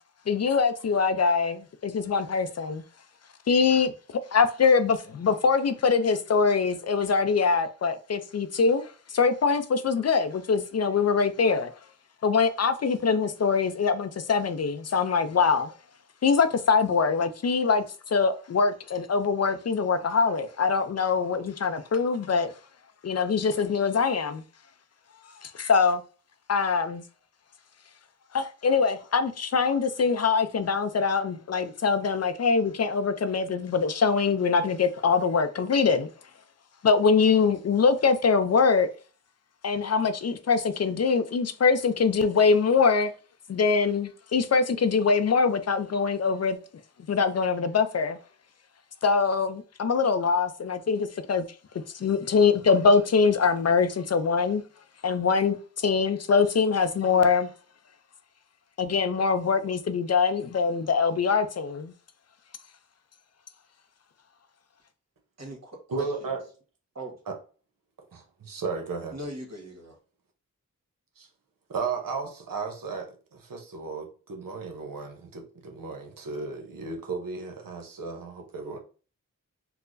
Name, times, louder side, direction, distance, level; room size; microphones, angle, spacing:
voice 1, 0.3-2.8 3.5-3.9 4.3-11.7 12.2-15.7 16.2-22.5 23.0-24.4 25.4-26.0 26.5-27.0 28.3-36.1 36.8-38.9 39.6-43.1 43.5-46.6 47.1-48.2 49.0-51.5 51.9-54.6 55.0-57.5 58.8-61.9, left 5 dB, 50° left, 0.4 m, -23 dB
voice 2, 65.4-66.4 66.9-67.2 69.1-70.0, right 1 dB, 50° right, 1.3 m, -40 dB
voice 3, 65.9-66.4 67.3-67.4 68.1-69.2 71.2-71.3 71.7-78.8, right 4 dB, 75° right, 0.8 m, -34 dB
4.5 x 2.0 x 2.5 m
cardioid pair, 45°, 34 cm